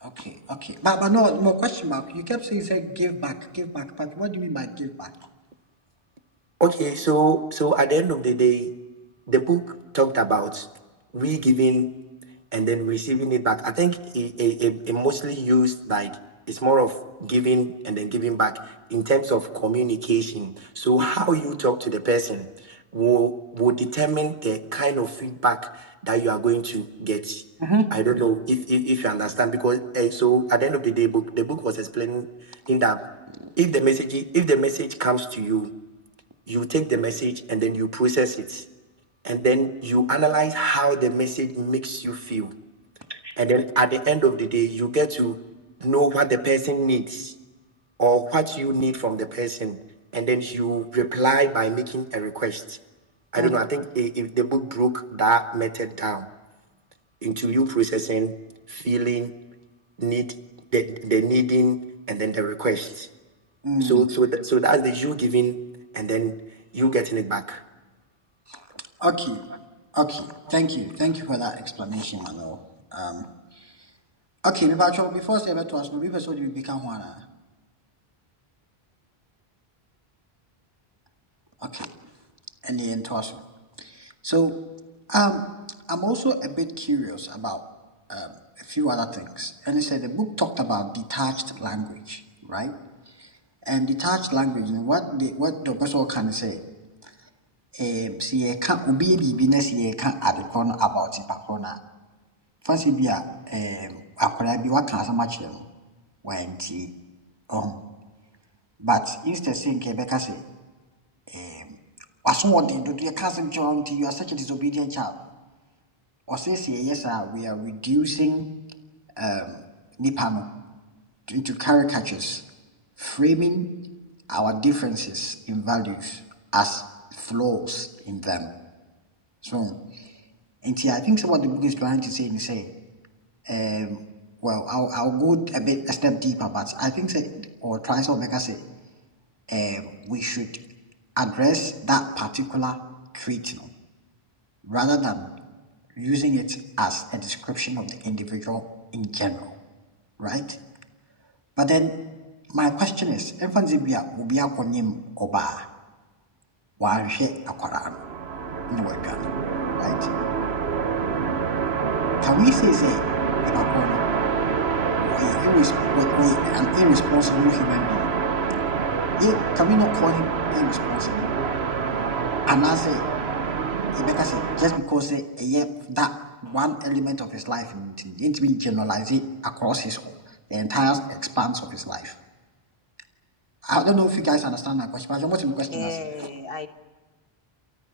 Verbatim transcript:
Okay, okay. But, but no, no question mark. You kept saying, say, give back, give back. But what do you mean by give back? Okay, so so at the end of the day, the book talked about we giving and then receiving it back. I think it, it, it mostly used like, it's more of giving and then giving back in terms of communication. So how you talk to the person will, will determine the kind of feedback that you are going to get. Mm-hmm. I don't know if, if, if you understand, because uh, so at the end of the day, book the book was explaining in that if the message if the message comes to you, you take the message and then you process it, and then you analyze how the message makes you feel, and then at the end of the day, you get to know what the person needs or what you need from the person, and then you reply by making a request. I don't know, I think if the book broke that method down into you processing, feeling, need, the, the needing, and then the request. Mm. So so that, so that's the you giving and then you getting it back. Okay, okay. Thank you. Thank you for that explanation, Mano. Um, okay, before I say about to us, maybe so you become one. Okay. And the entosho. So um, I'm also a bit curious about um, a few other things. And it said the book talked about detached language, right? And detached language, and what the what the person can say. Um, see, I can't be business. I can't add a corner about it. Pakona. Fancy be a um. I be what can so much them. When tea. Um. But instead saying Quebec say. What's what they do to your cousin John to you are such a disobedient child? Or say, yes, sir, we are reducing um, Nipano into caricatures, framing our differences in values as flaws in them. So, and see, I think so what the book is trying to say is say, um, well, I'll, I'll go a bit a step deeper, but I think say, or try so make us say, um, we should address that particular trait, no, rather than using it as a description of the individual in general, right? But then my question is, Enfanzibia will be a konim oba, while she a Koran in the word gun, right? Can we say, say, if a konim, an irresponsible human being? Can we not call him irresponsible? And I say, Rebecca say, just because say, yeah, that one element of his life didn't be generalized across his the entire expanse of his life. I don't know if you guys understand my question, but what's the question? Uh, I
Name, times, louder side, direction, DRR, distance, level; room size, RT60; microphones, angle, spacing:
voice 1, 0.0-5.1 27.6-27.9 43.1-43.4 53.3-53.5 63.6-64.1 68.5-69.4 69.9-72.6 72.9-73.3 74.4-77.2 81.6-81.9 82.6-83.3 83.8-84.5 85.1-85.4 85.9-87.6 88.1-92.2 92.5-92.7 93.2-93.3 93.7-96.6 97.7-101.8 102.6-105.6 106.2-106.9 107.5-107.8 108.8-110.4 111.3-111.8 112.2-115.1 116.3-118.5 119.2-119.6 120.0-120.4 121.3-122.4 123.0-123.6 124.3-126.2 126.5-126.8 127.1-128.5 129.4-130.1 130.6-132.7 133.5-134.0 134.4-138.6 139.5-140.5 141.2-142.8 143.1-143.7 144.6-145.3 146.0-148.6 148.9-149.6 150.2-150.6 151.6-151.9 152.5-155.7 156.8-157.9 158.7-159.3 159.7-160.0 162.2-163.0 163.4-164.0 165.0-168.1 169.2-171.3 172.5-173.0 173.9-176.1 176.4-180.0 180.5-182.1 183.6-186.0, right 1 dB, 25° right, 4 dB, 2.1 m, -24 dB
voice 2, 6.6-8.7 9.3-9.6 9.9-10.7 11.1-11.9 12.5-16.1 16.5-16.9 17.2-18.5 18.9-27.4 27.9-32.3 32.7-33.0 33.6-35.7 36.5-38.6 39.2-42.5 43.4-45.4 45.8-47.3 48.0-49.8 50.1-52.8 53.3-56.3 57.2-58.3 58.7-59.3 60.0-60.3 60.7-61.8 62.1-63.1 63.8-65.6 65.9-66.4 66.7-67.6, right 3 dB, 50° right, 9 dB, 1.2 m, -22 dB
sound 1, 157.6-174.8, right 6 dB, 80° right, 1.3 m, -25 dB
voice 3, 185.7-186.7, left 3 dB, 60° left, 7 dB, 1.8 m, -33 dB
30.0 x 27.5 x 6.1 m, 1.3 s
omnidirectional pair, 1.1 m